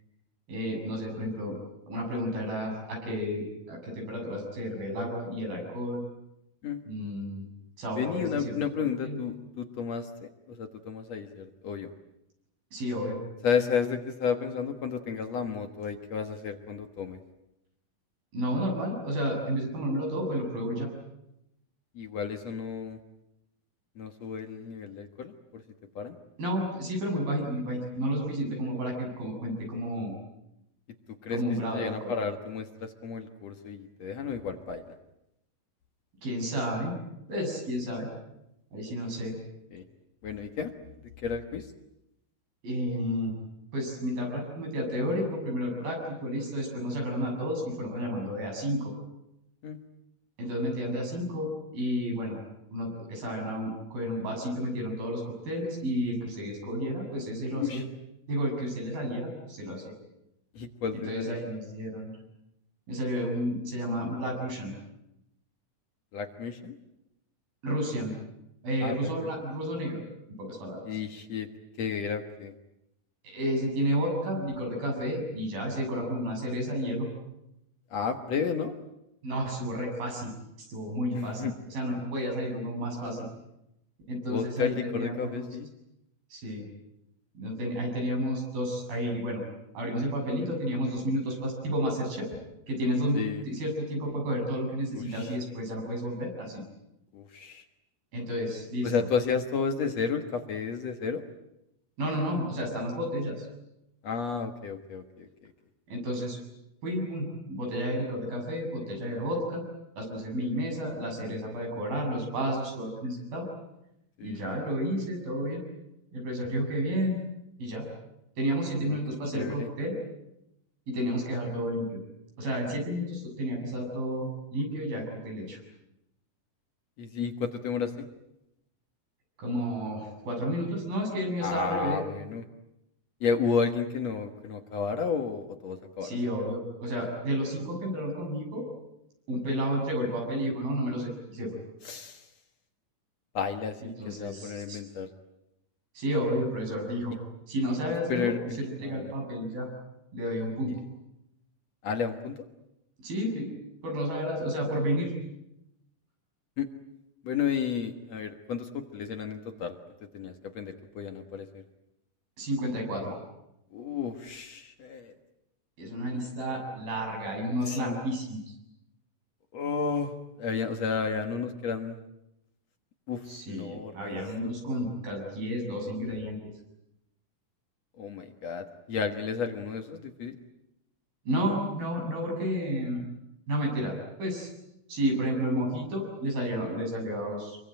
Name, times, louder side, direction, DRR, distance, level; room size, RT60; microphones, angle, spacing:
voice 1, 0.5-1.6 1.9-6.0 6.9-7.5 7.8-8.5 9.0-9.2 12.7-13.2 18.3-20.9 26.4-30.1 31.3-32.1 36.2-36.9 37.3-38.1 38.7-39.4 42.6-43.3 43.7-48.9 50.4-52.4 52.7-57.8 58.3-59.9 60.9-62.1 62.9-64.7 67.6-68.1 68.6-70.0 70.4-70.8 73.2-77.1 79.2-80.3 80.6-83.3 84.1-85.5 86.3-86.7 87.4-89.4 89.7-92.3 92.7-96.6 98.1-99.0 102.0-103.5 105.9-106.4 106.8-109.6 110.0-113.5 114.2-115.6 116.1-117.2 117.6-117.9 118.4-120.0 120.9-122.0 122.4-125.6 129.4-132.0 136.0-138.7 139.3-141.5 144.0-144.8 146.0-147.2 147.5-149.7 150.1-150.7 153.0-153.5 153.8-155.1 162.4-163.2 165.8-168.6 173.3-176.4 181.3-183.0 183.5-184.5 184.9-187.6, equal, 80° right, 1 dB, 9.0 m, -31 dB
voice 2, 8.0-11.9 13.4-17.2 22.0-23.0 24.0-25.6 26.0-26.2 31.2-34.8 39.7-39.8 40.2-40.7 41.2-41.7 49.6-49.8 57.5-57.8 60.6-61.4 66.1-66.8 68.8-69.3 70.9-71.5 71.8-72.5 77.9-78.8 81.1-81.5 84.3-85.7 93.1-93.4 94.9-95.3 97.1-97.6 98.8-101.2 104.0-105.5 114.2-114.5 118.9-119.0 119.3-119.7 127.0-127.9 131.4-132.4 133.2-136.2 141.8-142.2 143.3-143.8 144.0-145.1 148.1-149.1 150.7-150.8 151.8-152.4 156.6-156.7 157.2-159.8 160.1-161.6 163.7-165.1 167.7-168.0 169.5-170.1 170.4-172.0 173.1-174.2 174.4-174.6 178.0-180.4, left 6 dB, 55° left, 6 dB, 2.3 m, -32 dB
27.0 x 23.0 x 9.1 m, 0.86 s
omnidirectional pair, 4.0 m